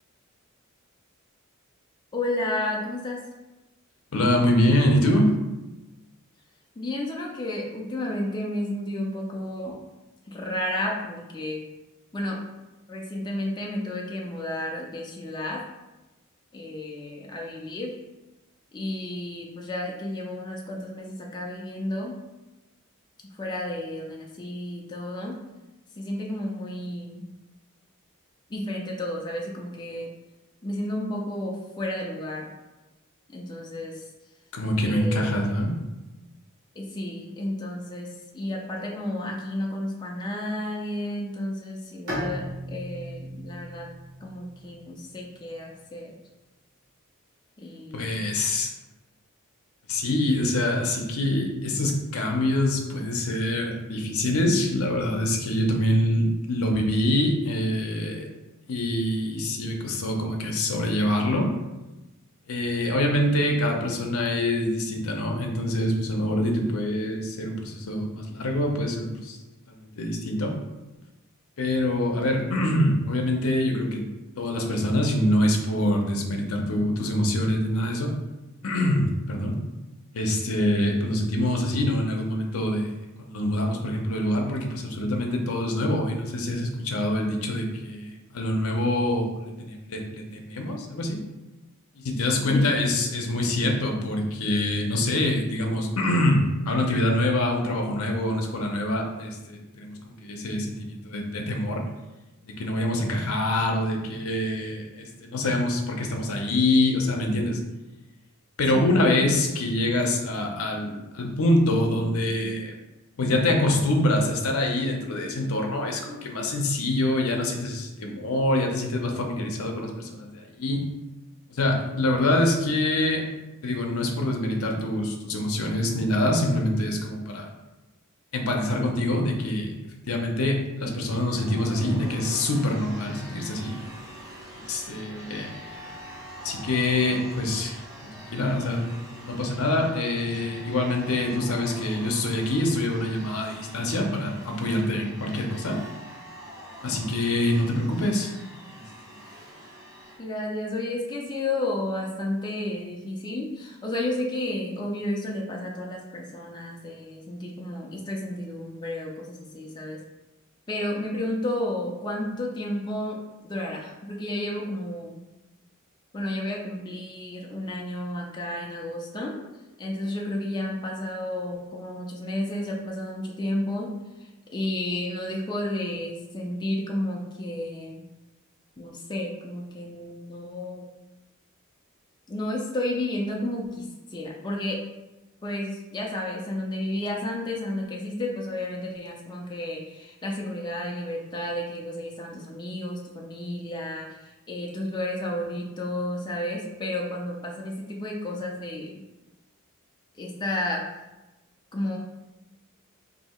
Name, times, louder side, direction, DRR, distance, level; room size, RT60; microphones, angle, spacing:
voice 1, 2.1-3.2 6.8-9.8 10.3-11.6 12.1-12.4 12.9-15.7 16.5-17.9 18.7-22.1 23.4-25.4 26.0-27.3 28.5-30.1 30.6-32.5 33.3-34.0 34.9-35.6 36.8-43.9 44.2-46.2 47.6-48.2 92.3-92.6 108.7-108.9 150.2-160.0 160.7-165.2 166.1-169.4 169.8-173.9 174.2-178.1 178.8-180.9 182.3-184.8 185.4-199.0 200.1-200.9 201.7-202.0, left 1 dB, 20° left, -1 dB, 0.4 m, -32 dB
voice 2, 4.1-5.3 34.5-35.8 47.9-48.7 49.9-58.2 58.7-61.5 62.5-69.4 69.7-70.5 71.6-74.0 74.4-78.1 78.6-79.6 80.1-91.2 92.0-101.8 102.4-107.6 108.6-112.7 113.2-120.8 121.5-123.2 123.6-127.5 128.3-133.7 134.5-135.5 136.4-137.8 138.1-138.8 139.1-145.8 146.8-148.4, left 1 dB, 80° left, 2 dB, 0.6 m, -25 dB
Bowed string instrument, 42.1-45.7, equal, 60° right, 1.0 m, -37 dB
sound 1, 130.7-150.2, equal, 15° right, 0.8 m, -44 dB
2.7 x 2.7 x 4.2 m, 1.1 s
head